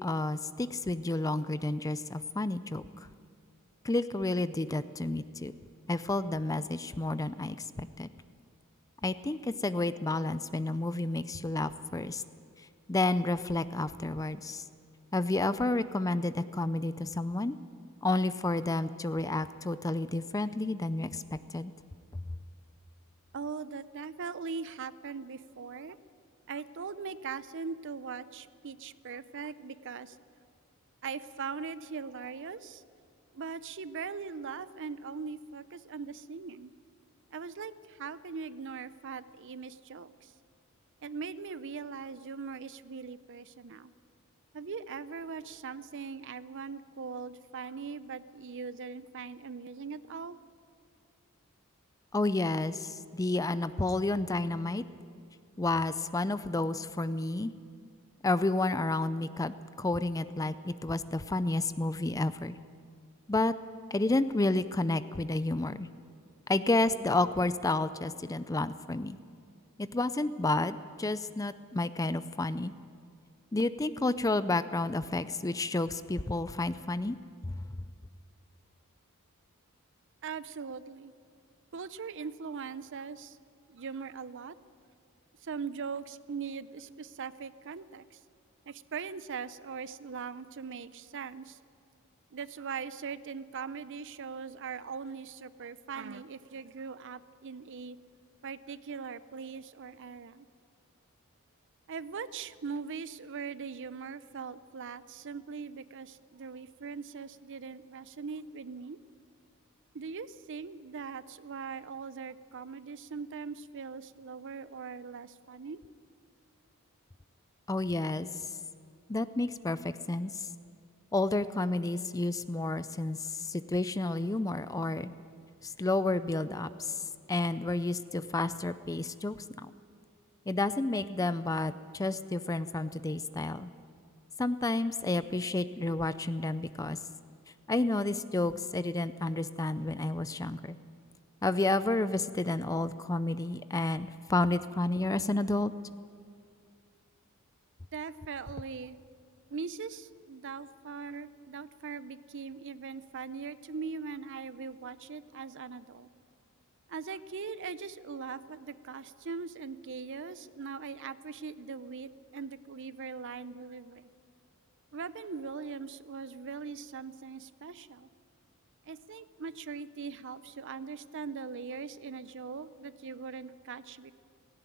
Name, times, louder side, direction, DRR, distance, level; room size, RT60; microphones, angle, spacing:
voice 1, 0.0-2.8 3.8-5.5 5.9-8.1 9.0-12.2 12.9-14.6 15.1-17.6 18.0-21.7 52.1-54.8 55.6-57.5 58.2-62.6 63.3-63.5 63.9-65.9 66.5-69.2 69.8-72.7 73.5-77.2 77.5-77.6 117.7-118.3 119.1-120.5 121.1-125.1 125.6-127.0 127.3-129.7 130.5-133.7 134.4-137.0 137.7-140.8 141.4-145.7, left 2 dB, 15° left, 14 dB, 0.4 m, -30 dB
voice 2, 23.3-26.0 26.5-30.2 31.0-32.8 33.3-36.7 37.3-40.3 41.0-43.9 44.5-50.4 80.2-81.1 81.7-83.4 83.7-84.6 85.4-88.2 88.7-91.6 92.3-98.0 98.4-100.5 101.9-109.0 109.9-115.8 147.9-149.0 149.5-156.1 156.9-164.1 164.9-168.1 168.9-174.1, right 5 dB, 55° right, 16 dB, 0.6 m, -41 dB
17.0 x 16.5 x 9.2 m, 2.3 s
head